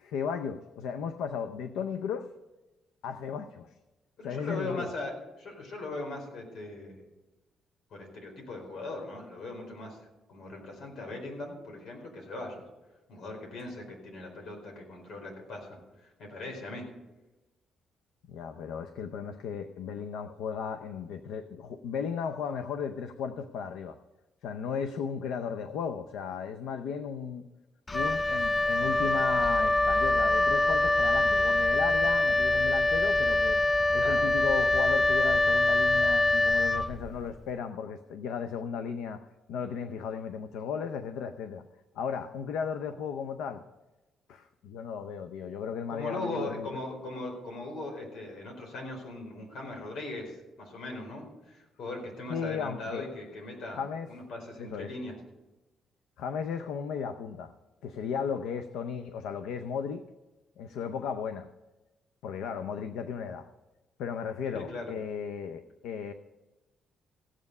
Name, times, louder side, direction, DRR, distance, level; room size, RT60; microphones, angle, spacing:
voice 1, 0.0-2.3 3.0-3.7 4.2-4.9 18.3-24.0 24.4-27.5 27.9-33.6 33.9-39.2 39.5-41.6 41.9-43.6 44.3-46.7 52.3-53.1 53.7-54.1 54.6-54.9 56.2-57.5 57.8-60.0 60.6-61.5 62.2-63.5 64.0-66.1, left 6 dB, 90° left, 9 dB, 0.6 m, -35 dB
voice 2, 4.2-7.0 7.9-10.0 10.3-12.6 13.1-16.8 34.0-34.2 45.9-53.8 54.1-55.1 64.4-64.9, left 2 dB, 75° left, 1 dB, 4.6 m, -39 dB
Wind instrument woodwind instrument, 27.9-37.4, left 2 dB, 25° left, 0.3 m, -25 dB
16.0 x 7.5 x 5.4 m, 1.1 s
cardioid pair, 90°, 0 cm